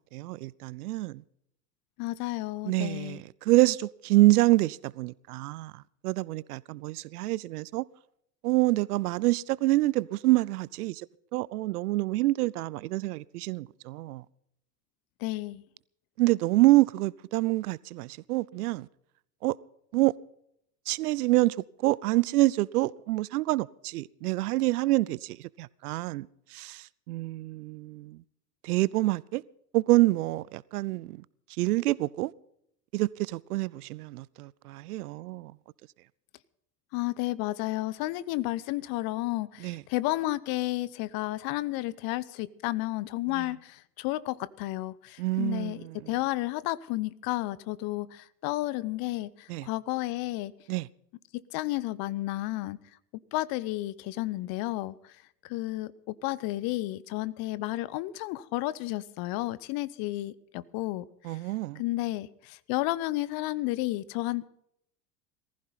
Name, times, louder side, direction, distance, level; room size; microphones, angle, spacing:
voice 1, 0.1-1.2 2.7-7.8 8.4-11.1 11.3-14.2 16.2-18.9 19.4-19.6 19.9-20.1 20.9-21.6 21.8-26.3 26.5-28.2 28.6-29.4 29.7-31.2 31.6-32.3 32.9-35.5 39.6-39.8 43.4-43.5 45.2-46.0 49.5-49.7 50.7-50.9 61.2-61.8, right 18 dB, 65° right, 0.7 m, -27 dB
voice 2, 2.0-3.2 15.2-15.6 36.9-50.5 51.3-52.8 53.3-55.2 55.4-61.4 61.7-64.5, left 18 dB, 45° left, 0.9 m, -32 dB
19.5 x 15.0 x 4.1 m
hypercardioid pair, 85°, 49 cm